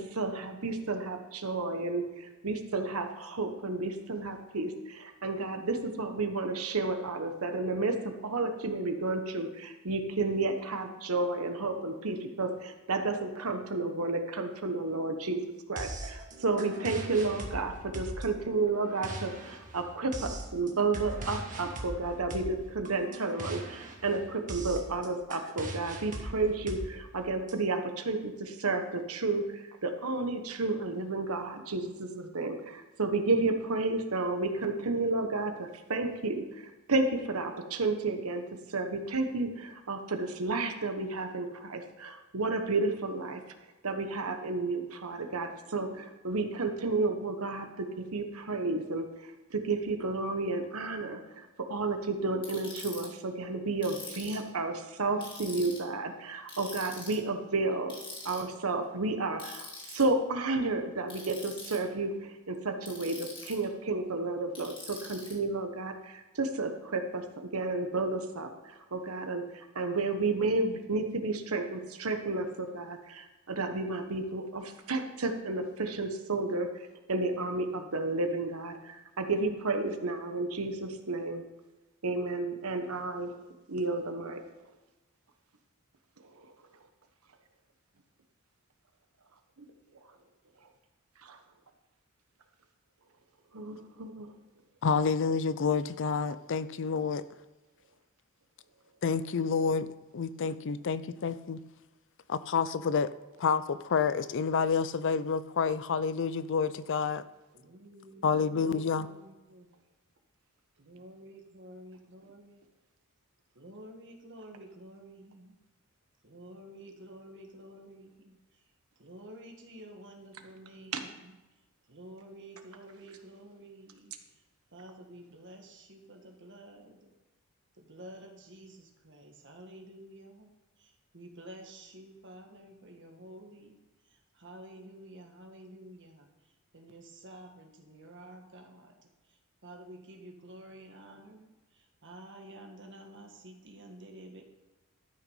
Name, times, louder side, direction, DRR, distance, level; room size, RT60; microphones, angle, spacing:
voice 1, 0.0-15.4 15.7-43.4 43.8-49.0 49.5-57.9 58.2-76.7 77.1-81.4 82.0-83.3 83.7-84.4 91.2-91.4 93.5-94.3 120.9-121.1, right 3 dB, 75° right, 6 dB, 1.2 m, -32 dB
sound 1, 15.8-27.5, right 1 dB, 35° right, 1.4 m, -41 dB
Ratchet pawl, 52.4-53.1 53.8-54.5 55.2-55.8 56.5-57.2 57.9-58.4 59.4-60.0 61.1-61.8 62.8-63.6 64.5-65.3, left 3 dB, 25° left, 3.3 m, -44 dB
voice 2, 94.8-97.2 99.0-99.9 100.1-101.6 102.3-103.1 103.4-107.2 108.2-109.1, left 5 dB, 60° left, 15 dB, 0.5 m, -29 dB
voice 3, 107.5-109.7 110.8-112.6 113.5-115.6 116.2-118.4 119.0-121.3 121.9-124.1 124.7-127.1 127.8-130.5 131.1-133.8 134.4-136.3 136.7-138.9 139.6-141.5 142.0-144.4, right 1 dB, 55° right, 3 dB, 1.6 m, -50 dB
13.0 x 5.9 x 5.5 m, 1.1 s
head